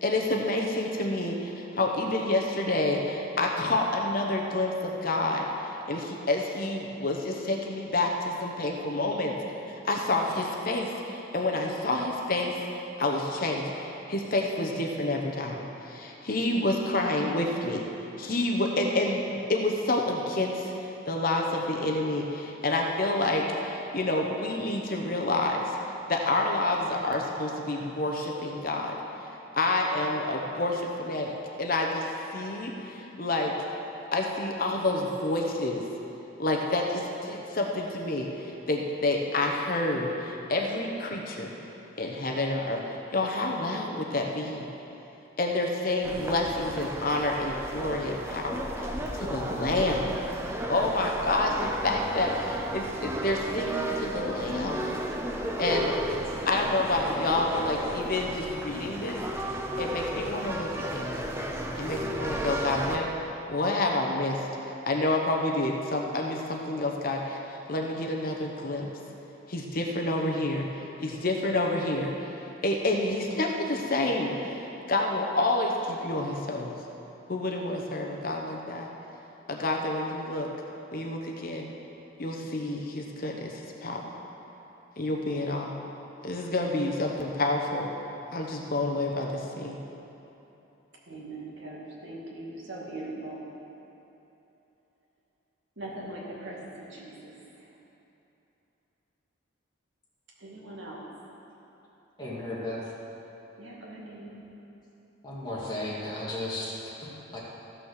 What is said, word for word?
And it's amazing to me how even yesterday I caught another glimpse of God. And he, as he was just taking me back to some painful moments, I saw his face. And when I saw his face, I was changed. His face was different every time. He was crying with me. He w- and, and it was so against the lies of the enemy. And I feel like, you know, we need to realize that our lives are supposed to be worshiping God. I am a worship fanatic, and I just see, like, I see all those voices, like that just did something to me. They, they, I heard every creature in heaven and earth. Yo, how loud would that be? And they're saying blessings and honor and glory and power to the Lamb. Oh my gosh, the fact that it's, it's, they're singing to the Lamb. And I don't know about y'all, like even just reading this, it makes me want to It makes me want to go, God, what have I missed? I know I probably did. Some I missed something else, God. Let me get another glimpse. He's different over here. He's different over here. And, and he's never the same. God will always keep you on his toes. Who wouldn't want to serve a God like that? A God that when you look, when you look again, you'll see his goodness, his power. And you'll be in awe. This is going to be something powerful. I'm just blown away by this scene. Amen, Coach. Thank you. So beautiful. Nothing like the presence of Jesus. Anyone else? Hey, Mary Beth. Yeah, go ahead. I'm more saying, I just, like,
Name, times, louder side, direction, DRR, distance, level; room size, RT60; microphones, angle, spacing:
voice 1, 0.0-9.3 9.7-12.6 13.0-17.8 18.2-19.2 19.5-29.0 29.2-33.5 34.1-35.8 36.4-41.5 42.0-44.7 45.4-50.2 50.7-54.9 55.6-56.0 56.5-59.2 59.8-61.1 61.7-63.1 63.5-68.9 69.5-72.3 72.6-76.8 77.3-78.9 79.5-80.5 80.9-81.7 82.2-84.0 85.0-85.7 86.2-87.9 88.3-89.8, left 2 dB, 45° left, 1 dB, 0.8 m, -29 dB
sound 1, 46.0-63.0, right 1 dB, 10° right, 0.6 m, -33 dB
voice 2, 91.1-93.5 95.8-97.7 100.4-101.1 103.6-104.4, right 2 dB, 65° right, -4 dB, 2.1 m, -41 dB
voice 3, 102.2-102.8 105.2-107.4, left 1 dB, 20° left, -7 dB, 2.0 m, -35 dB
14.5 x 6.1 x 6.4 m, 3.0 s
head